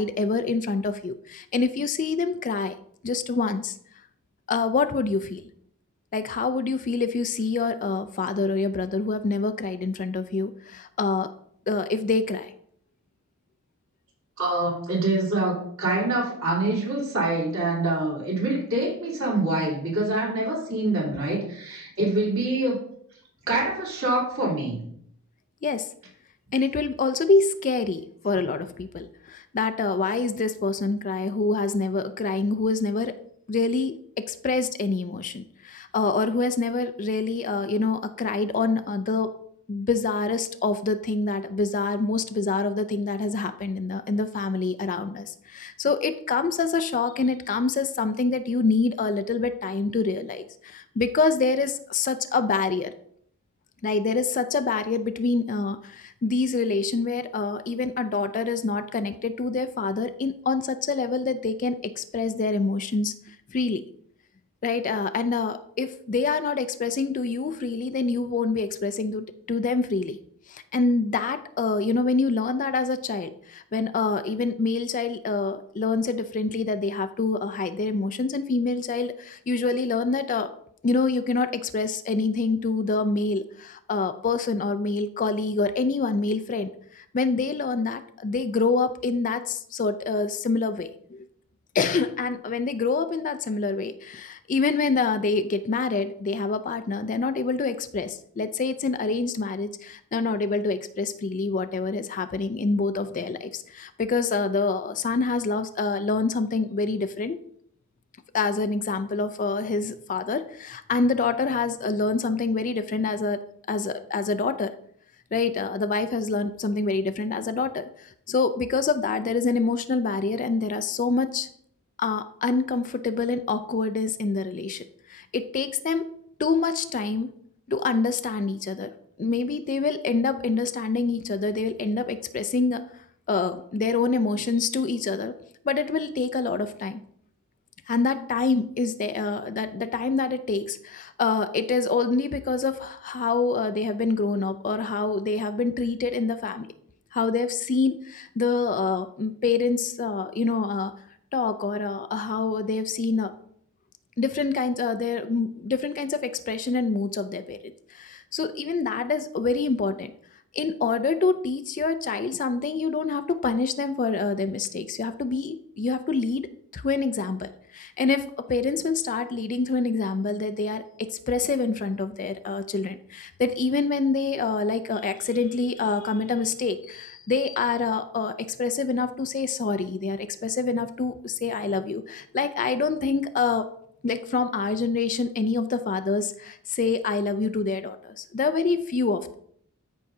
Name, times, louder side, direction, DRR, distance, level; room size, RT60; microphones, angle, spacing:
voice 1, 0.0-2.7 3.0-3.7 4.5-5.4 6.1-11.3 11.7-12.5 25.6-25.9 26.5-33.1 33.5-39.3 39.7-52.9 53.8-63.1 63.5-63.8 64.6-70.2 70.5-80.5 80.8-91.3 91.7-107.4 108.3-113.4 113.7-114.7 115.3-117.8 118.3-121.5 122.0-124.8 125.1-126.1 126.4-127.3 127.7-128.9 129.2-132.8 133.3-135.3 135.6-137.0 137.9-146.7 147.1-150.9 151.3-153.3 154.2-160.1 160.5-183.7 184.0-189.3, left 4 dB, 35° left, 11 dB, 0.4 m, -26 dB
voice 2, 14.4-22.8 23.5-24.8, right 2 dB, 65° right, -4 dB, 3.5 m, -25 dB
13.5 x 5.6 x 2.7 m, 0.66 s
head